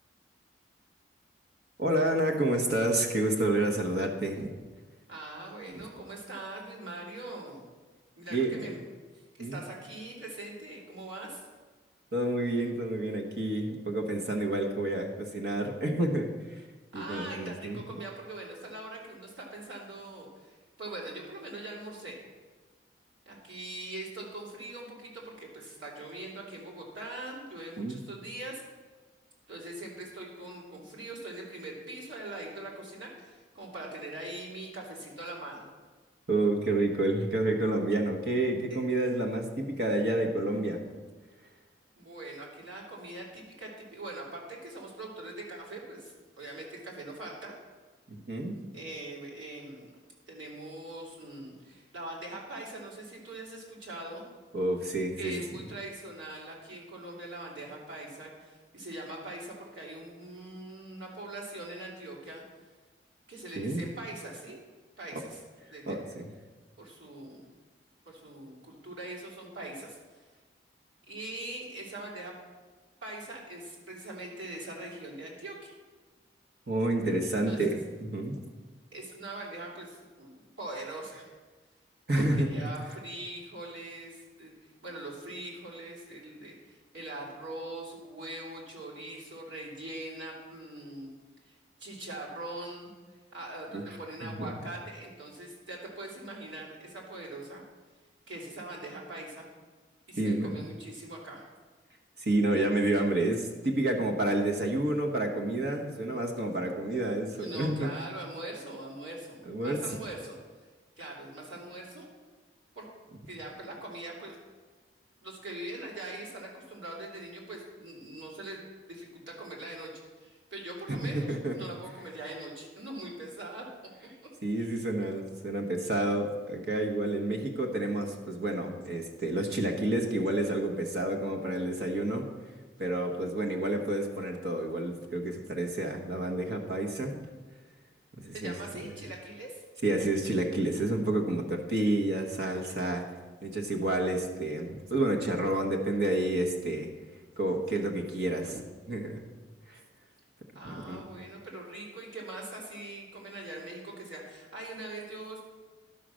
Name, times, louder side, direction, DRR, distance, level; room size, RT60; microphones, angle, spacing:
voice 1, 1.8-4.6 5.7-5.8 8.3-8.6 9.4-9.6 12.1-16.6 16.9-17.8 27.8-28.0 36.3-40.9 48.1-48.7 54.5-55.4 63.5-63.9 65.9-66.3 76.7-78.4 82.1-82.5 93.7-93.8 94.2-94.5 100.2-100.7 102.2-107.9 109.4-109.8 120.9-121.6 124.4-132.3 132.8-137.2 138.2-138.5 138.8-138.9 139.8-143.0 143.4-146.9 147.4-149.2 149.7-149.8 150.6-151.0, right 1 dB, 60° right, 2 dB, 1.3 m, -29 dB
voice 2, 5.1-7.6 8.1-8.8 9.1-11.5 16.9-22.2 23.2-28.6 29.5-35.6 42.0-47.5 48.7-49.9 50.3-54.2 55.2-62.4 63.3-64.6 65.0-65.4 65.7-66.0 66.8-67.5 68.0-70.0 71.1-72.3 73.0-75.7 77.4-77.7 78.9-81.3 82.1-84.5 84.8-91.1 91.5-91.6 91.8-97.6 98.3-99.5 100.1-101.4 106.9-107.0 107.4-110.4 111.0-112.1 112.7-112.9 113.3-114.4 115.2-118.6 118.9-123.7 124.6-124.7 125.0-125.2 138.3-139.6 150.5-155.4, right 2 dB, 90° right, -3 dB, 3.0 m, -42 dB
12.0 x 5.8 x 6.3 m, 1.3 s
head